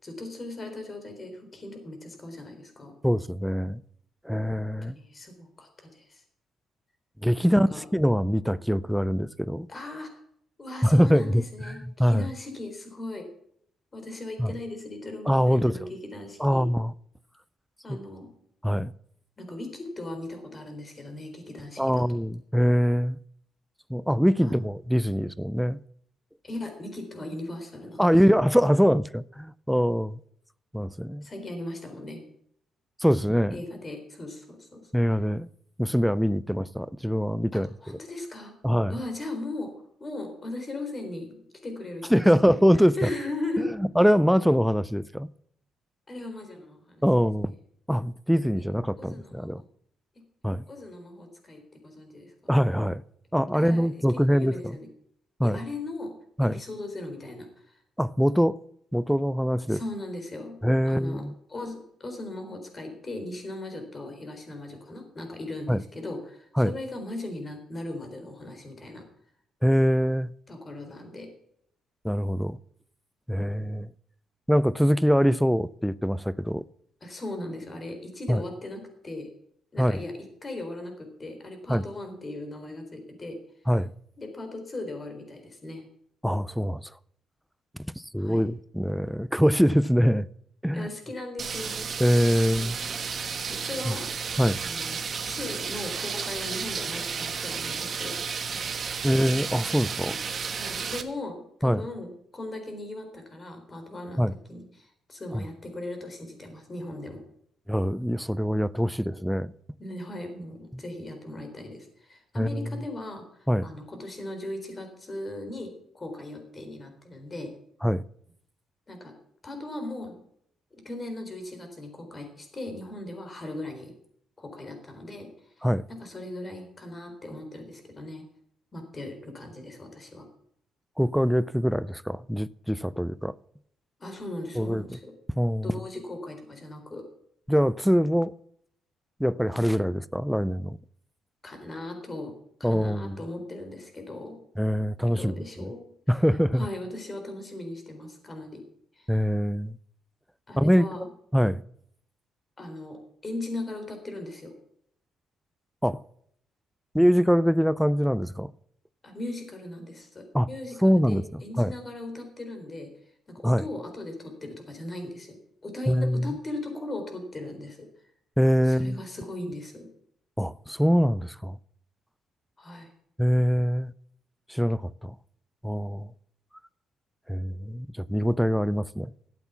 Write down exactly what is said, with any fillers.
ずっと吊るされた状態で腹筋とかめっちゃ使うじゃないですか。そうですよね。へえ。ほんとにすごかったです。劇団四季なんかのは見た記憶があるんですけど。ああ、うわ、そうなんですね。劇はい。団四季すごい。私は行っはい。てないです、リトル・マああ、ーメイドのほんとですか。劇団四ああ、季。まあ。そっあのか。はい。なんかウィキッドは見たことあるんですけどね、劇団四季ああ、だと。へえ。そう、あ、ウィキッドあもディズニーですもんね。映画、ウィキッドはユニバーサルなんあ、ですよ。ゆあ、そうあ、そうなんですか。ああ、そうなんですね。最近ありましたもんね。そうですね。映画で、そうそうそうそう。映画で、娘は見に行ってました。自分は見てあ、ないですけど。ほんとですか？はい。わあ、じゃあもうもう私路線に来てくれる気がして。ほんとですか。あれは魔女の話ですか？あれは魔女のお話ですね。ああ、あ、ディズニーじゃえ、なかっオたんですね、あれは。ズのえ、はい。オズの魔法使いってご存知ですか？はいはい。あ、あれあ、の続え、編ですか？有名ですよね。いや、はい。あれのエはい。ピソードゼロみたいな。あ、元元の話です。そうなんですよ。へあえ。の、オズオズの魔法使いって西の魔女と東の魔女かななんかいるんではい。すけど、はい。それが魔女にななるまでのお話みたいなへえ。ところなんで。なるほど。へえ。なんか続きがありそうって言ってましたけど。あ、そうなんですよ。あれいちではい。終わってなくて、なんかいや、はい。いっかいで終わらなくって、あれパはい。ートワンっていう名前がついてて、はい。で、パートツーで終わるみたいですね。ああ、そうなんですか。すごいではい。すね。詳しいですね。いや、好きなんですよ。ええ。実は、はい。あの、ツーの公開は日本ではまだされてはいないんですよ。ええ、あ、そうですか。はい。でも、多はい。分、こんだけ賑わったから、パートワンのはい。時にツーもはい。やってくれると信じてます、日本でも。いや、いや、それはやって欲しいですね。ね、はい、もうぜひやってもらいたいです。アええ、メリカでは、はい。あの、今年のじゅういちがつに公開予定になってるんで、はい。なんか、パートワンも去年のじゅういちがつに公開して、日本では春ぐらいに公開だったので、はい。なんかそれぐらいかなって思ってるんですけどね。待ってる感じです、私は。ごかげつぐらいですか？じ、時差というか。あ、そうなんです、そうなんですよ。うん。同時公開とかじゃなく、じゃあ、ツーも、やっぱり春ぐらいですか？来年の。かなと、かなとう思ってるんですけど、ん。えー、楽しどうでみですね。しょう。はい、私は楽しみにしてます、かなり。えー、あれアメリカ、は、はい。あの、演じながら歌ってるんですよ。あ、ミュージカル的な感じなんですか？あ、ミュージカルなんです。あ、ミュージカルそうなんですか。で演じはい。ながら歌ってるんで、なんかはい。音を後で撮ってるとかじゃないんですよ。歌いな、歌えってるところを撮ってるんです。ー、えそれがー、すごいんです。あ、そうなんですか。はい。えー、知らなかった。あー、えー、じゃあ見応えがありますね。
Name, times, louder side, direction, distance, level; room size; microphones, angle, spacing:
voice 1, 0.0-2.9 4.8-6.2 7.5-7.8 9.7-10.1 10.6-13.3 13.9-16.7 17.8-18.3 19.4-22.2 24.4-24.7 26.4-28.1 31.2-32.2 33.5-34.8 37.8-38.5 38.9-39.7 40.0-42.2 42.5-42.7 43.0-43.7 46.1-47.3 49.0-49.6 50.7-52.5 53.5-54.9 55.4-56.1 56.4-57.8 59.7-60.6 60.8-61.2 61.5-69.0 70.5-71.3 77.0-79.3 79.7-80.1 80.4-83.4 84.2-85.8 88.2-88.4 90.7-91.9 92.6-94.1 94.6-98.2 99.0-99.2 100.5-102.1 102.3-104.2 104.5-107.2 109.8-117.5 118.9-119.1 119.4-120.2 120.8-123.9 124.4-128.2 128.7-130.3 134.0-135.1 135.6-137.0 141.4-142.3 142.6-144.4 145.2-145.8 146.5-148.6 148.9-149.1 150.5-151.1 152.6-154.5 159.0-162.9 163.3-165.4 165.6-167.9 168.6-169.9 172.6-172.9, left 2 dB, 30° left, 4.0 m, -38 dB
voice 2, 3.0-3.8 4.2-5.0 7.2-9.7 10.8-12.2 14.4-14.5 15.3-15.8 16.4-16.9 18.6-18.9 21.8-23.2 23.9-25.8 28.0-30.2 30.7-31.2 33.0-33.6 34.9-35.5 35.8-37.7 38.6-38.9 42.1-43.1 43.8-45.3 47.0-47.5 47.9-49.6 50.4-50.6 52.5-53.0 53.3-54.8 55.4-55.6 56.4-56.6 58.0-58.6 58.9-59.8 60.6-61.3 65.7-65.8 66.6-66.7 69.6-70.3 72.0-72.6 73.3-73.9 74.5-76.6 78.3-78.4 79.8-80.0 81.7-81.8 83.7-83.9 86.2-86.9 88.1-90.3 90.6-90.9 92.0-92.8 93.9-94.0 94.4-94.6 99.0-100.2 101.6-101.9 104.2-104.3 105.3-105.5 107.7-109.5 110.7-110.8 112.4-112.7 113.5-113.7 117.8-118.0 125.6-125.8 131.0-133.3 134.6-134.8 135.4-135.8 137.5-138.3 139.2-140.8 142.6-143.2 144.6-145.3 146.1-146.7 149.1-149.8 150.6-151.6 155.8-156.0 156.9-158.5 160.3-160.5 160.8-161.7 163.4-163.6 165.9-166.3 168.4-169.0 170.4-171.6 173.2-173.9 174.5-175.1 175.6-176.1 177.3-179.1, equal, ahead, 0.4 m, -23 dB
sound 1, 91.4-101.0, right 6 dB, 45° right, 1.2 m, -32 dB
13.0 x 8.2 x 7.1 m
cardioid pair, 90°, 0 cm